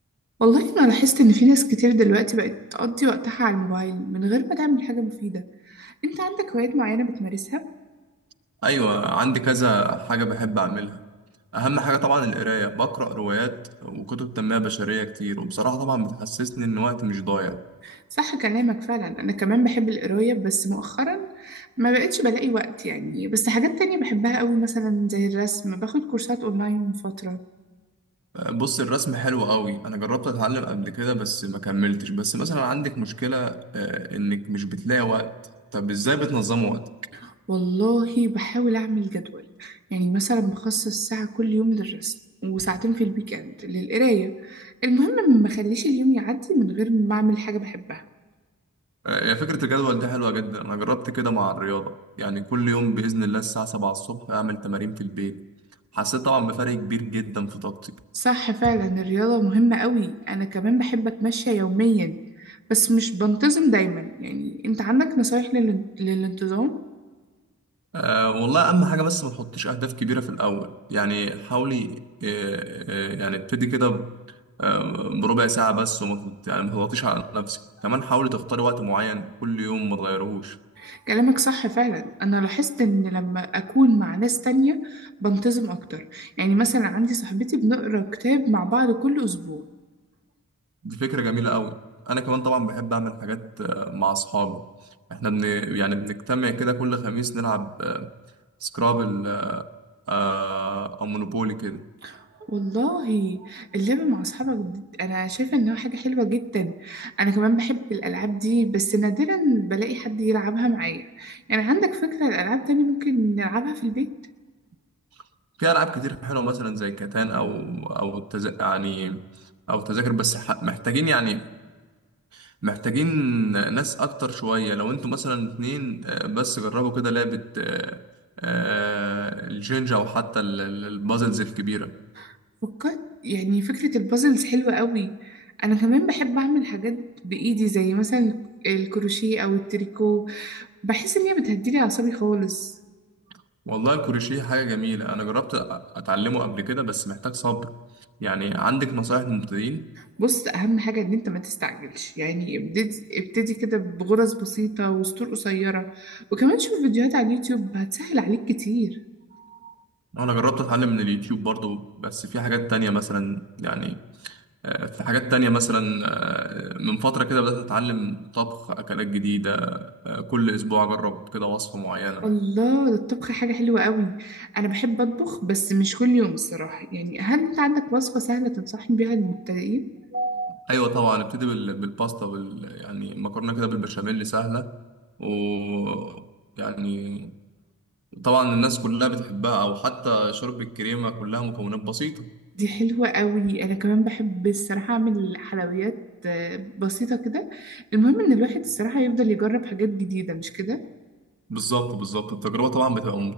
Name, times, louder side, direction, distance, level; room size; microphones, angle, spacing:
voice 1, 0.4-7.7 17.8-27.4 37.2-42.1 42.4-48.0 58.1-66.8 80.8-89.6 102.0-114.2 132.2-132.3 132.6-142.7 150.2-159.0 159.4-159.7 172.2-180.6 192.6-200.9, right 1 dB, 50° right, 0.9 m, -23 dB
voice 2, 8.6-11.0 11.5-17.6 28.3-35.3 35.7-36.9 49.0-55.4 55.9-57.9 67.9-74.1 74.6-80.6 90.8-91.8 92.1-94.7 95.1-98.1 98.6-99.7 100.1-101.8 115.6-119.2 119.7-121.5 122.3-128.0 128.4-131.9 143.7-147.7 148.2-149.9 160.1-164.0 164.2-164.4 164.6-172.3 180.7-184.7 185.2-186.2 186.6-187.3 188.1-192.3 201.5-203.3, right 3 dB, 80° right, 0.9 m, -25 dB
21.0 x 21.0 x 9.0 m
head